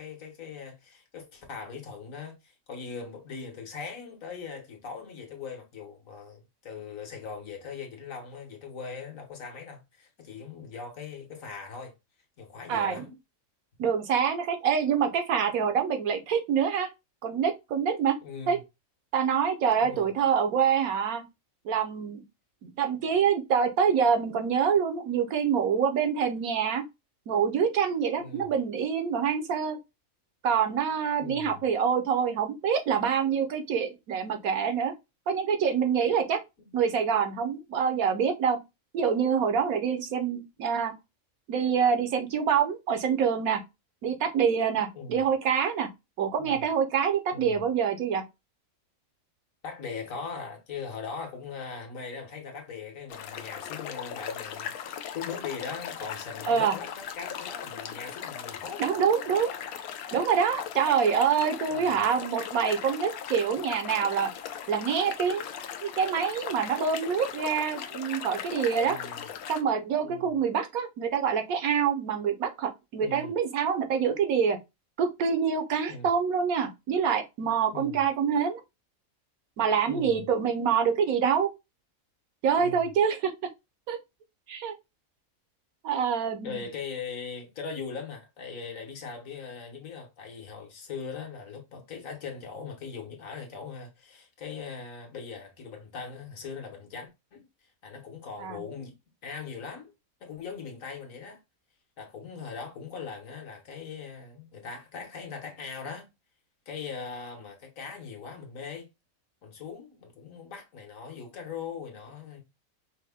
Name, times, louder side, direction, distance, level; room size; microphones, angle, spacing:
voice 1, 0.0-11.9 12.4-13.2 18.2-18.6 19.7-20.2 28.2-28.5 31.2-31.6 36.6-36.8 44.9-45.2 46.3-46.7 47.3-47.6 49.6-58.8 61.7-61.9 68.8-69.3 70.0-70.4 73.0-73.3 75.9-76.1 77.7-78.0 79.9-80.3 82.6-82.9 86.4-97.5 97.8-98.9 99.2-99.9 100.2-101.4 102.0-106.1 106.7-108.9 109.4-112.4, left 5 dB, 70° left, 1.5 m, -40 dB
voice 2, 12.7-13.0 13.8-16.9 17.2-18.2 18.5-18.6 19.1-21.2 21.6-22.2 22.6-26.8 27.3-29.8 30.4-34.9 35.3-36.4 36.7-38.6 38.9-40.9 41.5-43.6 44.0-45.9 46.2-48.2 56.5-56.7 58.8-59.5 60.1-64.3 64.7-65.5 65.8-69.0 69.5-74.6 75.0-78.6 79.6-81.5 82.4-83.3 83.9-84.0 84.5-84.7 85.8-86.6 98.4-98.6, right 7 dB, 85° right, 1.2 m, -26 dB
sound 1, 53.1-69.6, left 8 dB, 85° left, 1.1 m, -38 dB
5.2 x 2.1 x 3.4 m
omnidirectional pair, 1.5 m